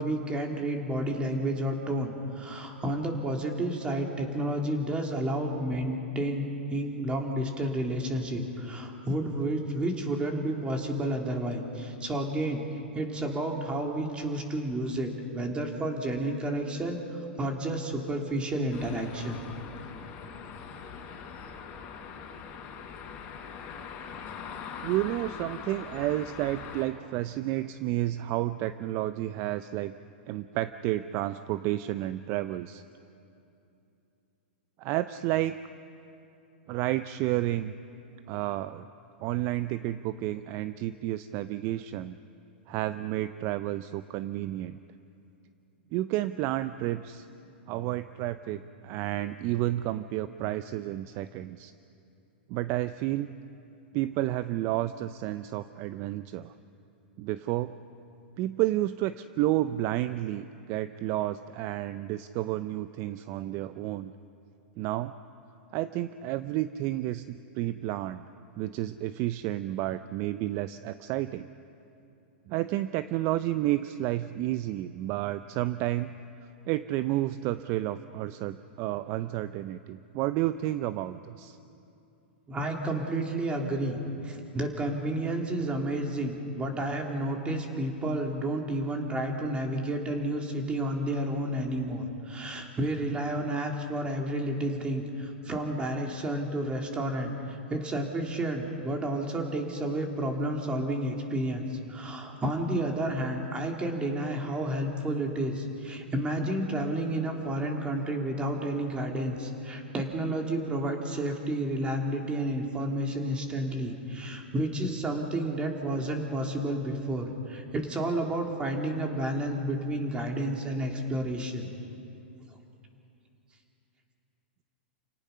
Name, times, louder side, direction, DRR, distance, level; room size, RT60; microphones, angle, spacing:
voice 1, 0.0-12.6 12.9-19.4 82.5-121.7, right 1 dB, 20° right, 1 dB, 3.2 m, -31 dB
sound 1, 18.7-26.8, left 6 dB, 35° left, 3.8 m, -42 dB
voice 2, 24.8-29.9 30.3-32.8 34.8-35.6 36.7-37.7 38.3-38.9 39.2-42.2 42.7-44.8 45.9-47.3 47.7-51.7 52.5-53.3 53.9-56.5 57.2-57.8 58.4-64.1 64.8-65.1 65.7-68.3 68.6-71.5 72.5-76.2 76.7-81.6, right 15 dB, 45° right, 12 dB, 0.6 m, -31 dB
29.5 x 18.0 x 5.6 m, 2.8 s
hypercardioid pair, 115°, 6 cm